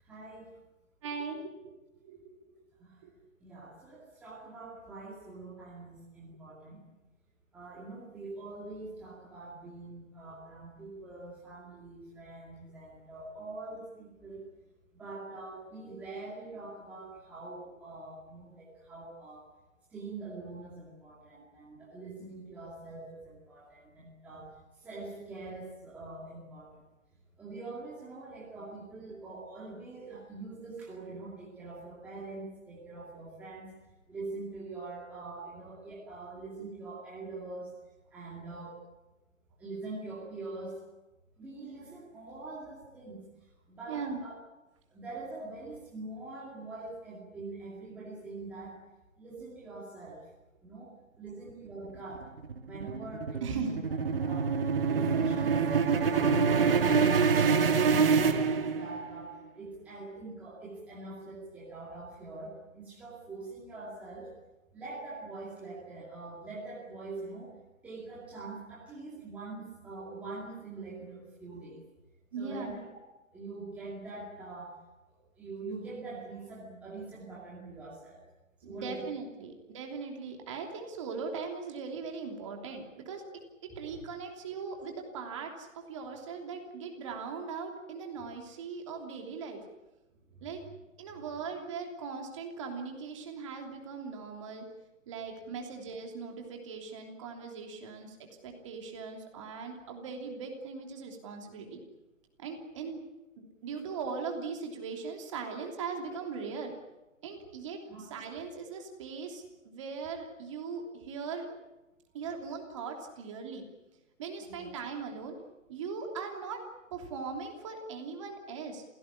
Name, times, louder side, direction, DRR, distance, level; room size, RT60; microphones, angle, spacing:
voice 1, 0.1-0.5 2.8-2.9 3.4-6.8 7.5-14.4 14.9-19.4 19.9-24.5 24.8-26.7 27.4-33.7 34.1-37.7 38.1-38.7 39.6-40.8 41.4-43.2 43.7-44.3 44.9-48.8 49.2-50.2 50.6-52.3 52.7-53.8 54.2-54.5 54.8-55.6 56.1-64.3 64.7-67.5 67.8-71.8 72.4-72.8 73.3-74.7 75.4-78.2 78.6-79.0 107.9-108.1 114.4-114.7, right 3 dB, 5° right, -7 dB, 2.5 m, -44 dB
voice 2, 1.0-1.7 2.0-2.6 43.9-44.2 53.4-53.8 72.3-72.8 78.6-83.2 83.8-89.6 90.4-90.6 91.0-94.6 95.1-101.8 102.4-103.0 103.4-106.7 107.2-111.5 112.1-113.6 114.2-115.3 115.7-116.6 116.9-118.8, right 5 dB, 25° right, 2 dB, 3.1 m, -39 dB
sound 1, 51.9-59.1, right 5 dB, 45° right, 2.2 m, -26 dB
27.5 x 17.0 x 9.8 m, 1.0 s
hypercardioid pair, 170°, 40 cm